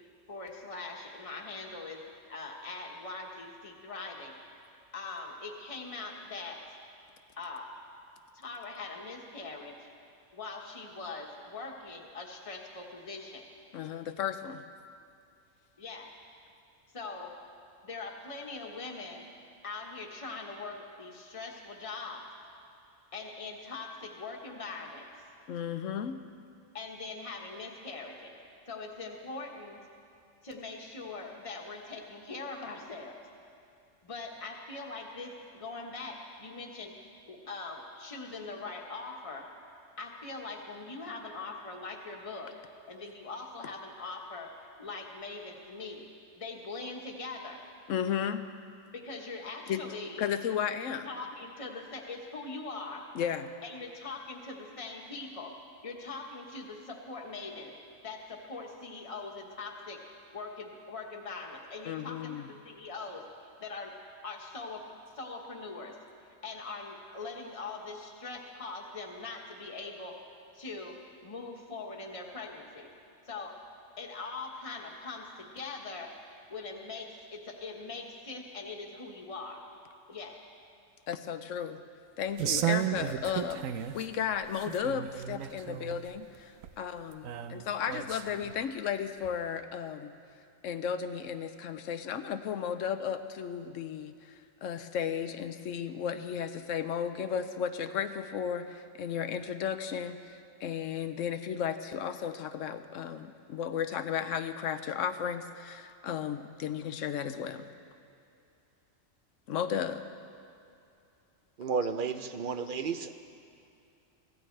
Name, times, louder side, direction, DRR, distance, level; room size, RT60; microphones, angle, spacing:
voice 1, 0.3-2.0 2.3-4.3 4.9-6.6 7.4-7.8 8.3-9.9 10.3-13.5 15.8-16.1 16.9-17.3 17.8-19.3 19.6-22.2 23.1-25.1 26.7-28.4 28.7-29.8 30.4-33.2 34.0-36.9 37.3-39.5 40.0-42.5 42.9-46.1 46.3-47.6 48.9-50.2 51.0-53.0 53.6-55.6 55.8-57.7 58.0-60.0 60.3-63.2 63.6-63.9 64.2-66.0 66.4-70.2 70.5-72.9 73.3-73.6 74.0-76.1 76.5-79.6 80.1-80.4, left 3 dB, 25° left, 0 dB, 1.4 m, -42 dB
voice 2, 13.7-14.6 25.5-26.2 47.9-48.5 49.7-49.8 50.2-51.1 53.1-53.5 61.8-62.5 81.1-81.8 82.2-90.1 90.6-107.7 109.5-110.0, left 8 dB, 75° left, 10 dB, 1.1 m, -34 dB
sound 1, 82.4-84.0 84.4-86.1 86.6-86.7 87.2-88.6 89.2-89.3, right 10 dB, 90° right, 1.0 m, -34 dB
voice 3, 111.6-113.2, right 5 dB, 55° right, 9 dB, 0.6 m, -32 dB
24.5 x 16.0 x 3.3 m, 2.6 s
omnidirectional pair, 1.3 m